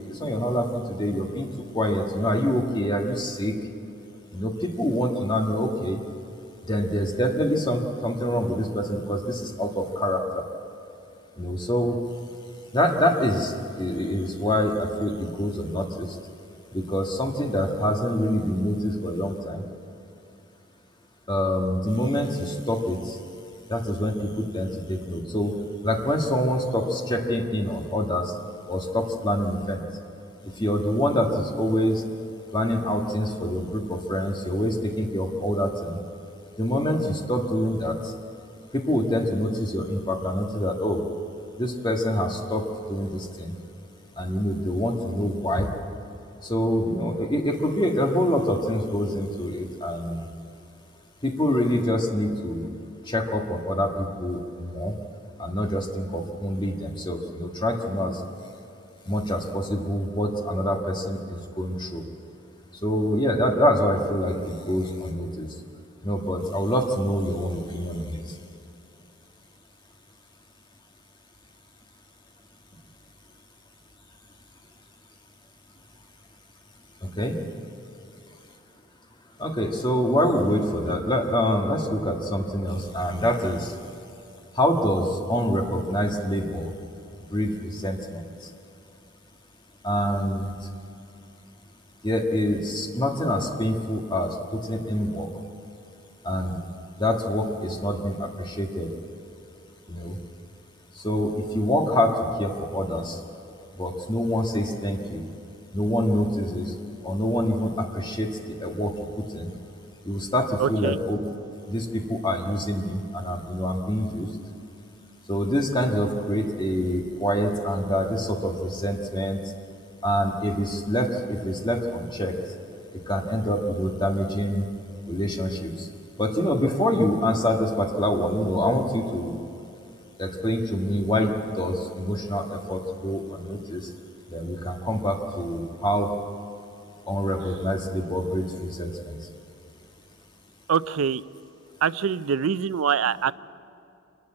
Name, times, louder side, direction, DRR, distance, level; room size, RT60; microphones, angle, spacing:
voice 1, 0.1-1.5 1.7-3.5 4.3-6.0 6.7-10.4 11.4-12.0 12.7-16.1 16.7-19.6 21.3-23.2 23.7-25.6 25.8-28.3 28.7-29.8 30.6-32.0 32.5-36.0 36.6-38.1 38.7-41.0 41.6-43.5 44.2-45.7 46.4-50.3 51.2-52.7 53.1-54.9 55.4-58.2 59.1-62.0 62.8-65.5 66.0-68.2 77.0-77.4 79.4-83.7 84.6-86.7 87.3-88.2 89.8-90.5 92.0-95.3 96.2-96.6 97.0-98.9 99.9-100.2 101.0-103.2 103.8-105.3 105.7-106.7 107.0-109.5 110.0-111.2 111.7-114.3 115.3-119.4 120.0-122.3 123.1-124.6 125.1-125.9 126.2-129.4 130.2-133.8 134.3-136.1 137.1-139.2, equal, 20° left, 2 dB, 1.6 m, -26 dB
voice 2, 110.6-111.0 140.7-141.2 141.8-143.3, right 7 dB, 85° right, 16 dB, 0.4 m, -24 dB
27.0 x 12.0 x 8.6 m, 2.7 s
head